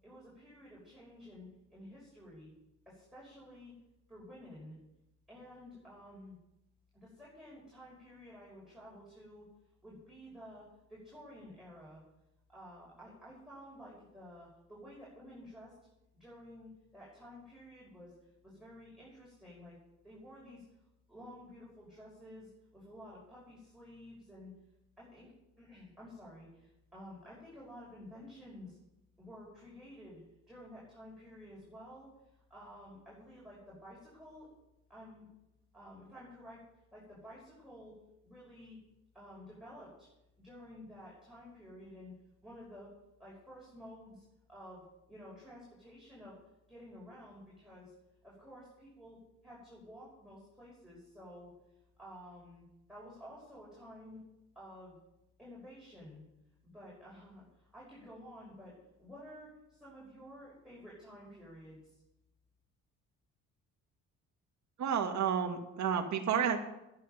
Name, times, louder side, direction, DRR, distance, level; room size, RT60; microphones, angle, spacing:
voice 1, 0.0-2.5 2.9-3.7 4.1-4.7 5.3-6.4 6.9-9.5 9.8-12.0 12.5-15.7 16.1-19.8 20.0-20.6 21.1-24.5 25.0-25.3 25.6-28.8 29.2-30.2 30.5-32.1 32.5-34.5 34.9-35.3 35.7-36.6 36.9-37.9 38.2-38.8 39.1-40.1 40.4-42.1 42.4-42.9 43.2-44.8 45.1-46.4 46.7-47.9 48.2-51.5 52.0-52.6 52.9-54.2 54.5-55.0 55.4-56.2 56.6-62.0, equal, ahead, -7 dB, 5.9 m, -52 dB
voice 2, 64.8-66.6, right 7 dB, 60° right, 4 dB, 1.9 m, -31 dB
11.5 x 10.5 x 5.7 m, 0.91 s
cardioid pair, 85°, 32 cm